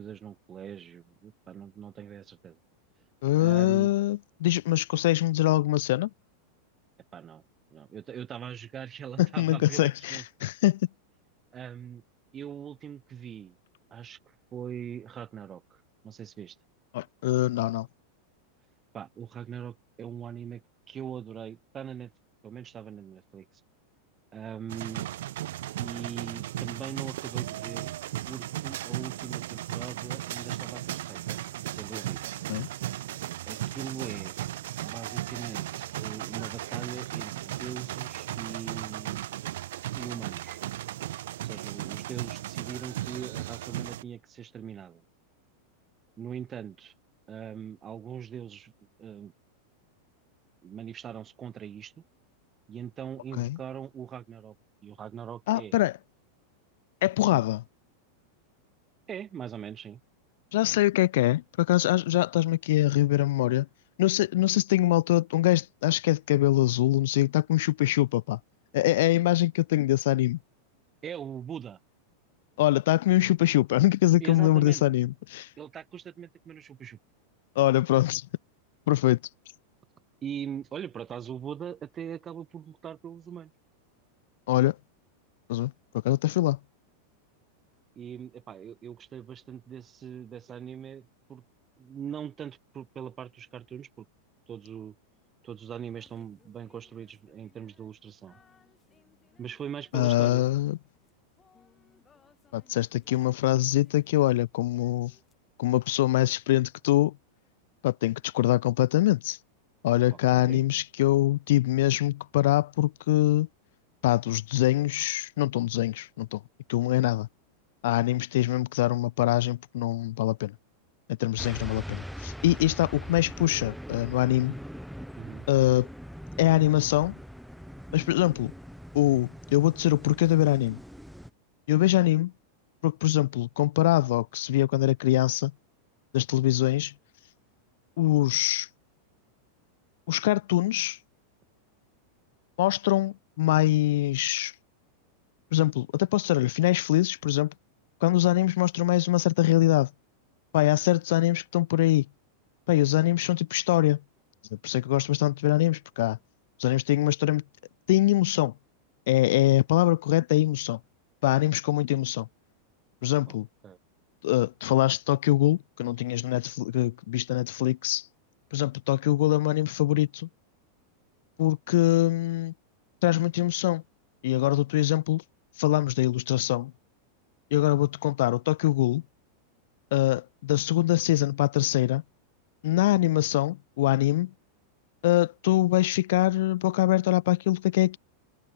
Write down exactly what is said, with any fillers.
coisas no colégio. Pá, não, não tenho bem a certeza. Uh, diz, mas consegues-me dizer alguma cena? Epá, não. não. Eu estava a jogar e ela estava a ver. um, eu o último que vi, acho que foi Ragnarok. Não sei se viste. Uh, não, não. Pá, o Ragnarok é um anime que eu adorei. Está na Netflix, pelo menos estava na Netflix. Um, e também não acabei de ver porque a última temporada ainda estava a ser feita. Aquilo é basicamente uma batalha entre deuses e, e humanos. Ou seja, os deuses decidiram que a raça humana tinha que ser exterminada. No entanto, um, alguns deuses um, manifestaram-se contra isto e então okay. invocaram o Ragnarok. E o Ragnarok ah, é... peraí. É porrada? É, mais ou menos, sim. Já sei o que é que é. Por acaso, já estás-me aqui a rever a memória. Não sei, não sei se tem uma altura... Um gajo, acho que é de cabelo azul, não sei, que está com um chupa-chupa, pá. É, é a imagem que eu tenho desse anime. É o Buda. Olha, está a comer um chupa-chupa. A única coisa que Exatamente. eu me lembro desse anime. Ele está constantemente a comer um chupa-chupa. Olha, pronto. Perfeito. E, olha, por acaso o Buda até acaba por lutar pelos humanos. Olha. Por acaso até fui lá. E, epá, eu, eu gostei bastante desse, desse anime, por, não tanto por, pela parte dos cartoons, porque todos, o, todos os animes estão bem construídos em termos de ilustração. Mas foi mais pela uh... história. Ah, disseste aqui uma frasezita que, olha, como, como uma pessoa mais experiente que tu, pá, tenho que discordar completamente. Olha oh, que há okay. animes que eu tive mesmo que parar porque, pá, dos desenhos, não estão desenhos, não estão, aquilo não é nada. Há animes que tens mesmo que dar uma paragem porque não vale a pena. Em termos de desenhos não vale a pena. E, e está, o que mais puxa uh, no anime uh, é a animação. Mas, por exemplo, o, eu vou dizer o porquê de ver anime. Eu vejo anime porque, por exemplo, comparado ao que se via quando era criança, das televisões, os, os cartoons mostram mais... Por exemplo, até posso dizer, olha, finais felizes, por exemplo, quando os animes mostram mais uma certa realidade. Pai, há certos animes que estão por aí. Pai, os animes são tipo história. Por isso é que eu gosto bastante de ver animes, porque há, os animes têm uma história, têm emoção. É, é a palavra correta é emoção. Pá, animes com muita emoção. Por exemplo, uh, tu falaste de Tokyo Ghoul, que não tinhas no Netflix, que viste na Netflix. Por exemplo, Tokyo Ghoul é o meu anime favorito porque hum, traz muita emoção. E agora do teu exemplo, falamos da ilustração. E agora vou-te contar o Tokyo Ghoul, uh, da segunda season para a terceira. Na animação, o anime, uh, tu vais ficar boca aberta a olhar para aquilo que é que é.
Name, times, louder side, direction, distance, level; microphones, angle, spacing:
voice 1, 0.0-2.6 3.4-3.9 7.1-7.4 7.7-10.2 11.5-12.0 12.3-13.6 13.9-14.2 14.5-16.6 18.9-20.6 20.9-22.1 22.4-23.5 24.3-25.1 25.8-27.9 28.3-31.4 31.8-32.2 33.5-34.3 34.8-35.7 36.0-39.3 39.9-40.6 41.4-45.0 46.2-46.9 47.3-48.7 49.0-49.3 50.6-51.9 52.7-54.5 54.8-55.7 57.3-57.4 59.1-60.0 71.0-71.8 74.2-74.8 75.6-77.0 80.2-83.5 88.0-91.4 91.8-94.1 94.5-95.0 95.4-98.4 99.4-100.5 110.1-110.6 125.2-125.5 163.3-163.4 163.6-163.8, right 8 dB, 25° right, 1.0 m, -41 dB
voice 2, 3.2-6.1 9.2-10.8 16.9-17.9 32.5-32.7 53.4-53.6 55.5-55.9 57.0-57.6 60.5-63.7 64.0-68.4 68.7-70.4 72.6-75.5 77.6-78.3 78.9-79.2 84.5-84.8 85.5-85.7 86.0-86.6 99.9-100.8 102.5-105.1 105.6-107.1 107.8-109.4 109.8-113.5 114.0-116.4 116.7-117.3 117.8-120.5 121.2-124.5 125.5-125.9 126.4-127.1 127.9-128.5 128.9-130.8 131.7-132.3 132.8-135.5 136.1-136.9 138.0-138.7 140.1-141.0 142.6-144.5 145.5-147.5 148.0-149.9 150.5-152.1 152.7-154.0 154.6-156.2 156.6-157.4 157.9-158.5 159.1-160.8 161.2-162.3 163.0-163.5 164.2-168.1 168.5-170.3 171.4-172.5 173.0-173.8 174.2-175.2 175.6-176.7 177.5-179.0 179.9-182.0 182.6-184.3 185.0-188.0, left 16 dB, 55° left, 0.4 m, -23 dB
sound 1, 24.7-44.0, right 13 dB, 55° right, 0.3 m, -36 dB
sound 2, 95.9-105.4, left 6 dB, 20° left, 6.2 m, -64 dB
sound 3, 121.4-131.3, equal, ahead, 0.6 m, -42 dB
figure-of-eight pair, 90°, 0 cm